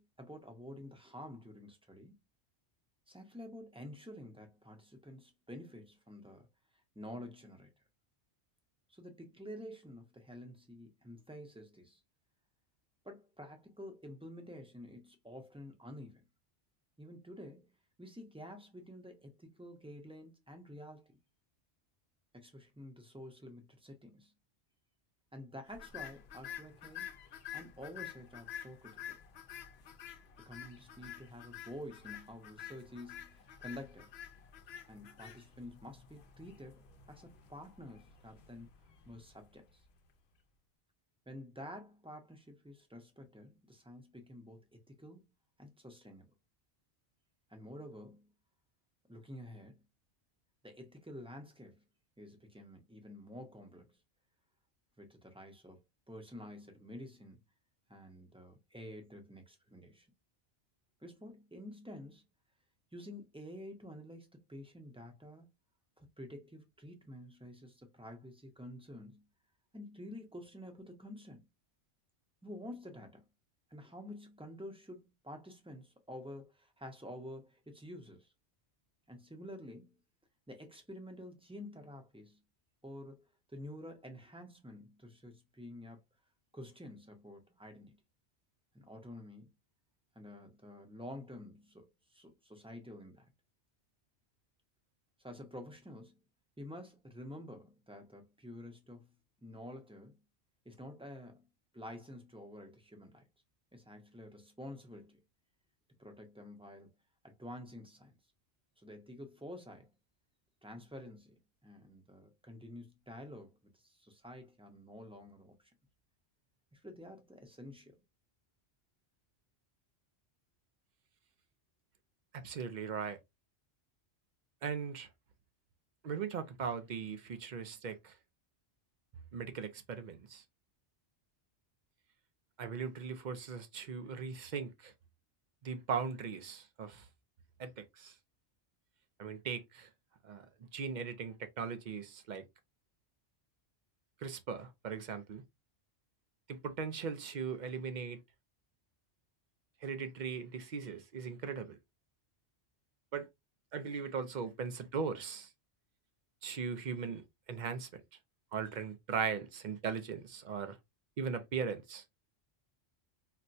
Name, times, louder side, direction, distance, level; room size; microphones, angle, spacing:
voice 1, 0.0-2.1 3.1-6.5 7.0-7.7 8.9-12.0 13.0-16.2 17.0-17.7 18.0-21.2 22.3-24.3 25.3-27.1 27.5-29.2 30.4-34.1 34.9-36.8 37.1-38.7 39.1-39.8 41.3-45.2 45.6-46.3 47.5-48.3 49.1-49.8 50.6-51.8 52.2-54.0 55.0-55.8 56.1-57.4 57.9-60.1 61.0-62.2 62.9-65.5 66.0-69.2 69.7-71.5 72.4-73.2 73.7-78.3 79.1-79.9 80.5-82.4 82.8-86.0 86.5-88.0 88.7-89.5 90.1-93.3 95.2-96.2 96.6-99.1 99.4-100.2 100.6-101.5 101.7-103.3 103.7-105.2 106.0-106.9 107.2-108.1 108.8-109.9 110.6-115.6 116.7-118.0, left 1 dB, 5° right, 0.6 m, -50 dB
sound 1, 25.7-40.1, left 10 dB, 70° left, 0.9 m, -50 dB
voice 2, 122.3-123.2 124.6-125.1 126.0-128.1 129.3-130.4 132.6-134.9 135.6-137.1 137.6-138.1 139.2-139.9 140.2-140.4 140.7-142.4 144.2-145.4 146.5-148.2 149.8-151.8 153.1-153.3 153.7-155.5 156.4-157.9 158.5-160.8 161.2-162.0, right 6 dB, 50° right, 0.6 m, -39 dB
4.2 x 2.1 x 2.5 m
omnidirectional pair, 1.1 m